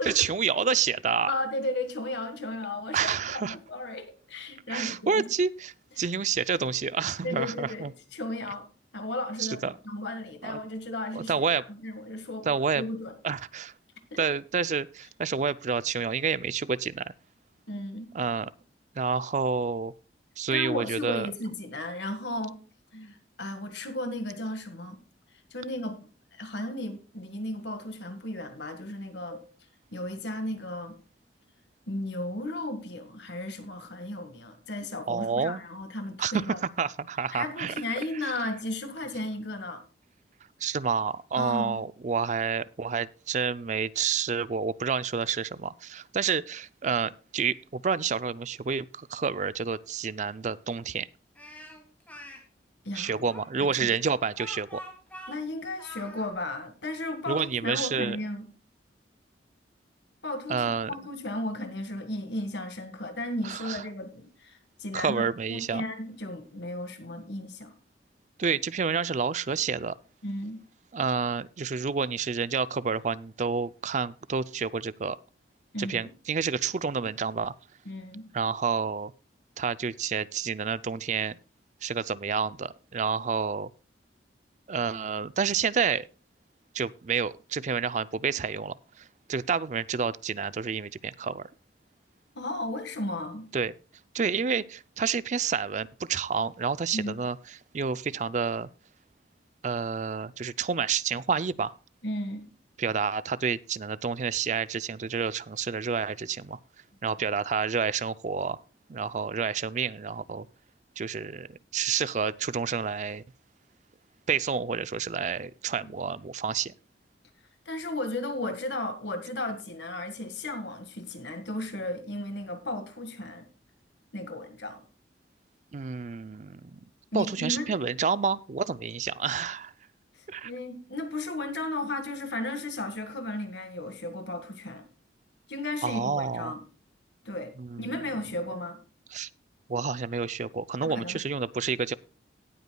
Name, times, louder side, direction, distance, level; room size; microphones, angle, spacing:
voice 1, 0.0-1.3 2.9-3.6 4.7-7.9 9.4-9.8 10.4-10.6 11.1-11.6 12.5-12.8 13.2-13.7 14.2-17.1 18.1-18.5 19.0-19.9 20.4-21.3 35.1-35.6 36.2-37.7 38.2-38.3 40.6-51.1 52.9-54.8 57.3-58.2 60.5-60.9 63.4-63.8 64.9-65.8 68.4-70.0 70.9-75.2 75.8-77.5 78.3-79.1 79.6-81.4 81.8-83.7 84.7-86.1 86.7-91.5 93.5-93.7 94.1-97.4 97.7-98.7 99.6-101.7 102.8-106.6 107.0-108.6 108.9-110.5 111.0-113.2 114.3-116.7 125.7-126.8 127.1-129.7 130.3-130.5 135.8-136.5 137.6-137.9 139.1-139.3 139.7-141.9, right 6 dB, 40° right, 0.4 m, -29 dB
voice 2, 1.3-5.3 6.0-6.1 7.2-8.7 8.9-13.1 14.1-14.2 17.7-18.1 20.5-22.6 22.9-25.0 25.5-26.0 26.3-29.4 29.9-31.0 31.9-36.6 37.3-39.8 41.4-41.8 52.9-53.3 53.6-53.9 55.3-58.4 60.2-67.7 70.2-70.6 75.7-76.1 77.9-78.3 92.4-93.5 96.9-97.2 102.0-102.5 115.8-115.9 117.7-123.5 124.1-124.8 127.1-127.7 130.1-134.8 135.5-136.6 137.2-138.8 140.8-141.2, left 1 dB, 75° left, 1.7 m, -35 dB
Speech, 51.3-52.4 53.3-56.3, left 1 dB, 10° left, 2.5 m, -45 dB
18.0 x 8.2 x 2.3 m
head